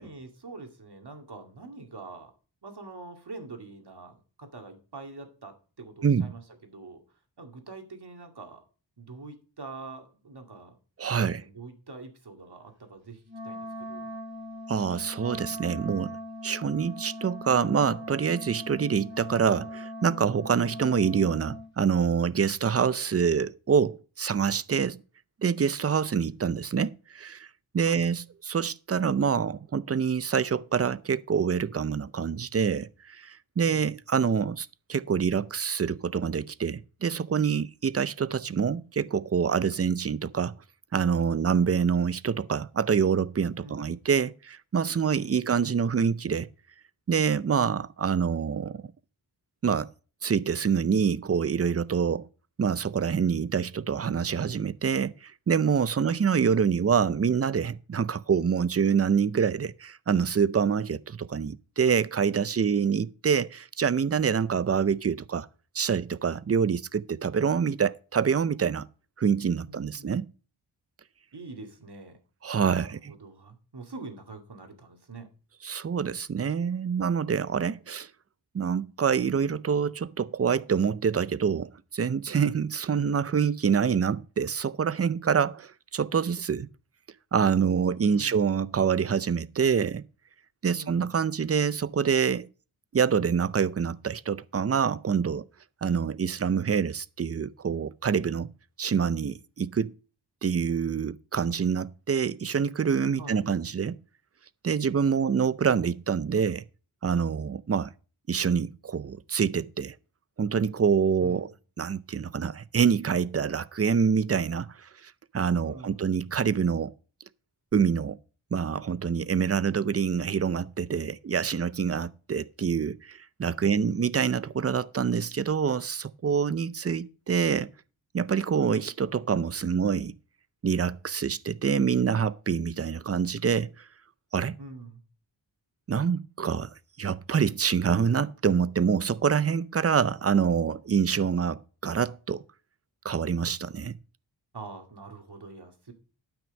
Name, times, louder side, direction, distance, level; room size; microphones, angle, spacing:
voice 1, 0.0-2.3 2.6-7.0 7.4-8.6 9.0-10.8 11.2-14.1 27.8-28.2 43.6-43.9 45.2-45.5 56.0-56.3 69.4-70.2 71.3-72.2 72.7-75.3 88.1-88.5 90.7-91.1 103.2-103.5 105.1-105.5 111.2-111.5 115.6-116.2 123.6-124.1 134.6-135.0 144.5-145.9, right 3 dB, 55° right, 2.2 m, -45 dB
voice 2, 11.0-11.4 14.7-16.2 16.4-25.0 25.4-27.5 27.7-40.5 40.9-46.5 47.1-48.9 49.6-49.9 50.2-52.3 52.6-65.5 65.7-68.9 69.2-70.3 72.4-73.1 75.6-78.1 78.5-86.7 87.3-90.0 90.6-92.5 92.9-95.5 95.8-98.5 98.8-99.9 100.4-104.0 104.6-106.6 107.0-107.9 108.3-110.0 110.4-111.5 111.8-116.9 117.7-118.2 118.5-127.7 128.1-130.2 130.6-133.8 134.3-134.6 135.9-136.7 137.0-142.4 143.0-144.0, right 6 dB, 30° right, 0.5 m, -26 dB
Wind instrument woodwind instrument, 13.3-21.7, left 1 dB, 75° right, 3.4 m, -40 dB
12.5 x 6.0 x 5.2 m
wide cardioid pair, 70°, 47 cm